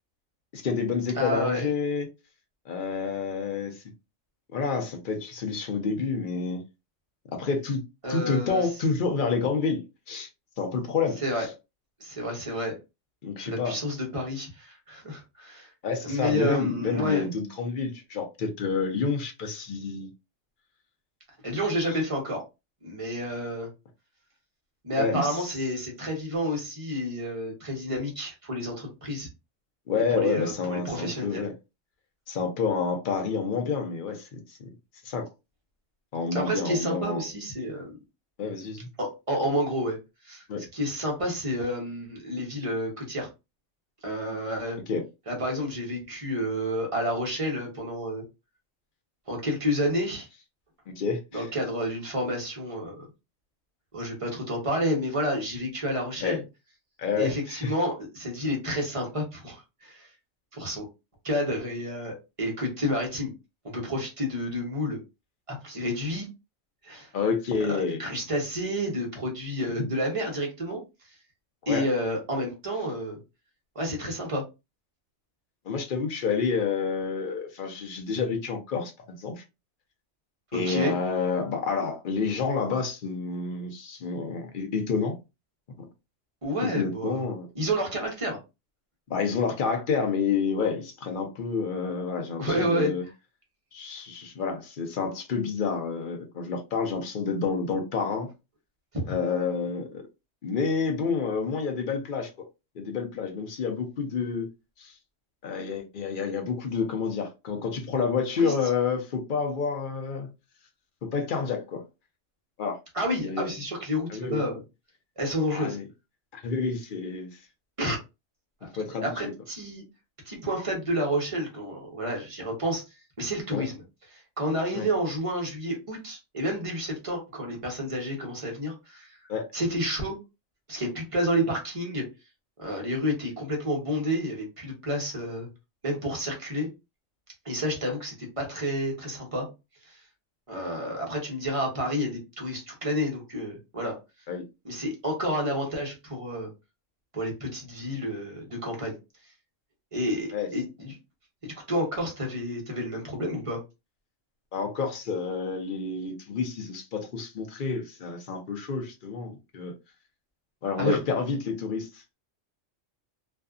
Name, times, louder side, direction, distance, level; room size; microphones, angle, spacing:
voice 1, 0.5-2.1 2.7-3.8 4.5-6.6 7.3-7.8 8.1-10.3 10.6-11.2 13.2-13.8 15.8-20.1 21.8-21.9 25.0-25.4 29.9-31.5 32.3-34.7 35.0-35.2 36.1-37.3 38.4-38.9 40.5-40.6 44.9-45.0 50.9-51.5 56.2-56.4 57.0-57.7 67.1-68.0 69.8-69.9 71.6-71.9 75.7-79.4 80.5-85.1 86.6-87.5 89.1-93.0 93.7-98.3 99.1-100.0 100.4-102.5 102.8-104.5 104.8-104.9 105.4-110.3 111.0-111.8 112.6-112.8 113.2-113.5 114.1-114.4 115.5-115.8 116.3-117.4 118.8-119.3 123.5-123.7 124.7-124.9 129.3-129.5 144.3-144.4 150.3-150.5 154.5-159.7 160.6-162.0, left 5 dB, 50° left, 0.6 m, -29 dB
voice 2, 1.2-1.7 8.0-8.7 11.2-11.5 12.0-12.8 13.4-15.7 16.0-17.3 21.4-22.4 22.8-23.7 24.8-29.3 30.1-31.4 36.3-38.0 39.0-40.0 40.2-40.4 40.7-43.3 44.0-44.8 45.3-48.2 49.3-50.3 51.3-52.9 53.9-56.4 57.1-60.1 60.5-60.9 61.2-63.3 63.6-65.0 65.5-66.3 66.8-67.1 67.6-70.8 71.7-73.2 73.7-74.5 80.5-80.9 86.4-87.2 87.5-88.4 92.4-92.9 98.9-99.0 108.4-108.5 112.9-114.6 115.2-115.8 117.8-118.0 118.6-118.7 119.0-119.8 120.2-122.8 123.2-123.8 124.1-129.2 129.5-130.2 130.7-132.0 132.6-135.5 135.8-136.7 137.4-139.5 139.9-140.0 140.5-144.0 144.6-146.5 147.1-149.0 149.9-151.0 151.4-153.6 160.8-161.0, equal, 30° right, 0.8 m, -30 dB
2.6 x 2.3 x 2.3 m
omnidirectional pair, 1.3 m